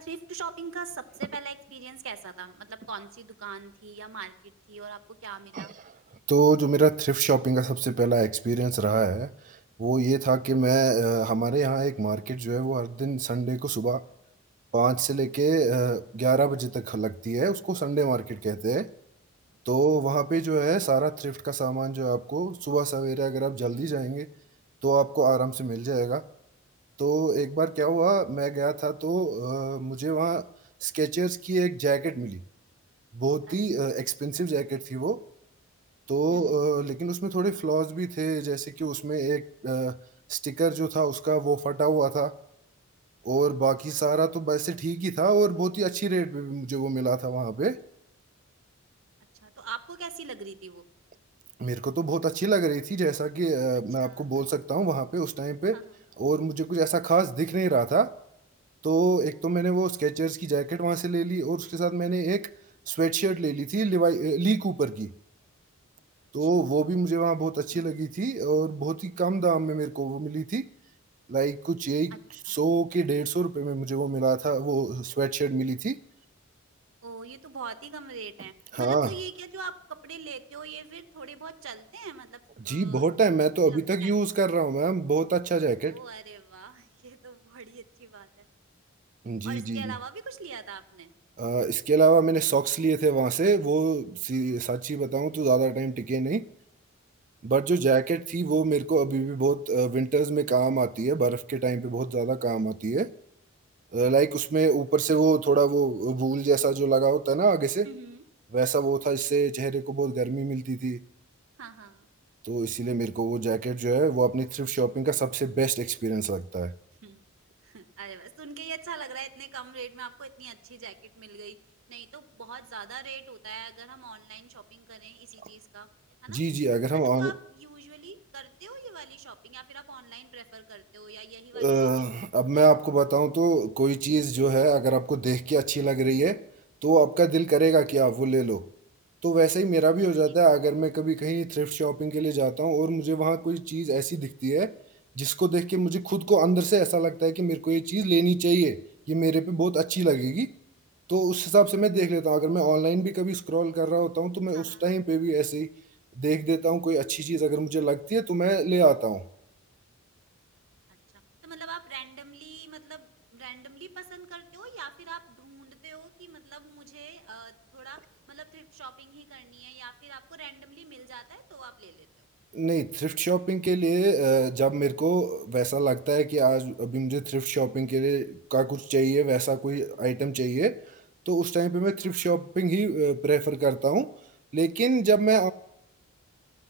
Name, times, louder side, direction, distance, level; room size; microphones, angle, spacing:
voice 1, 0.0-5.7 10.3-10.6 19.9-20.0 23.6-24.0 27.7-28.0 33.5-33.7 36.3-36.7 43.6-43.7 49.4-50.9 54.0-54.4 55.7-55.9 66.4-66.6 67.7-68.0 72.1-72.2 72.5-72.6 77.0-83.0 83.6-84.2 85.8-88.5 89.4-91.1 94.3-94.8 107.8-108.2 111.6-112.1 117.0-117.2 117.6-121.6 121.9-125.9 126.2-126.4 126.9-132.1 140.0-140.3 146.1-146.4 150.0-150.4 154.5-154.9 160.9-161.0 161.4-172.3 181.6-181.7 182.0-182.3, right 6 dB, 65° right, 0.7 m, -42 dB
voice 2, 6.3-9.3 9.8-14.0 14.7-18.9 19.7-24.3 24.8-26.2 27.0-30.4 30.8-32.4 33.1-35.2 36.1-40.0 40.3-42.3 43.3-47.8 51.6-55.8 56.2-58.1 58.8-62.5 62.9-65.1 66.3-70.7 71.3-72.1 72.5-76.0 78.7-79.1 82.7-86.0 89.3-89.9 91.4-96.5 97.4-103.1 103.9-107.9 108.5-111.0 112.4-116.7 126.3-127.3 131.5-136.4 136.8-138.6 139.2-144.7 145.2-148.8 149.1-150.5 151.1-155.7 156.2-159.2 172.5-180.8 181.3-184.1 184.5-185.5, right 4 dB, 35° right, 0.4 m, -25 dB
13.5 x 6.5 x 9.6 m
head